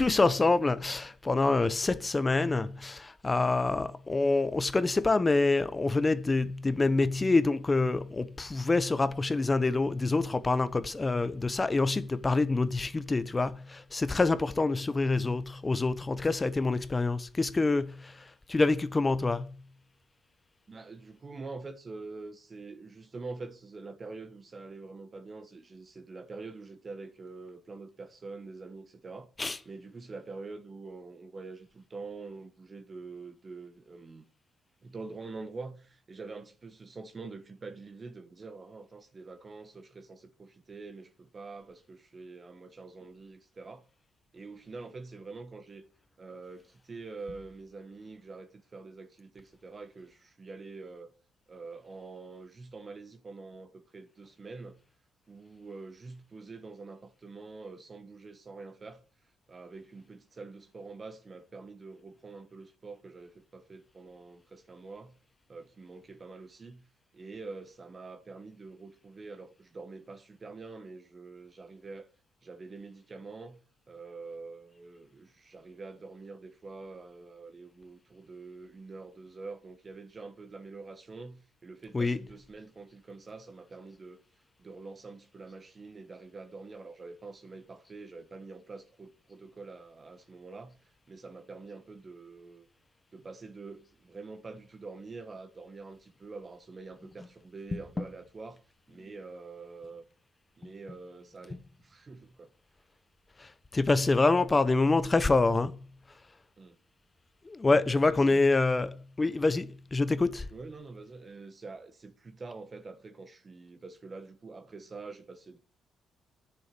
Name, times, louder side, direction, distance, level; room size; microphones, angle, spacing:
voice 1, 0.0-18.2 18.5-19.5 29.4-29.6 81.9-82.2 98.0-98.1 103.4-105.8 107.5-110.5, left 3 dB, 25° left, 0.8 m, -26 dB
voice 2, 20.7-29.3 29.6-34.2 34.8-43.8 44.3-45.8 46.2-51.1 51.5-54.8 55.3-59.0 59.5-65.1 65.5-66.9 67.1-72.1 72.4-73.6 73.9-84.2 84.6-92.7 93.1-98.6 98.9-100.0 100.6-102.5 106.6-106.8 107.8-108.5 110.5-115.6, right 3 dB, 35° right, 1.3 m, -45 dB
10.5 x 7.0 x 8.3 m
cardioid pair, 90°, 0 cm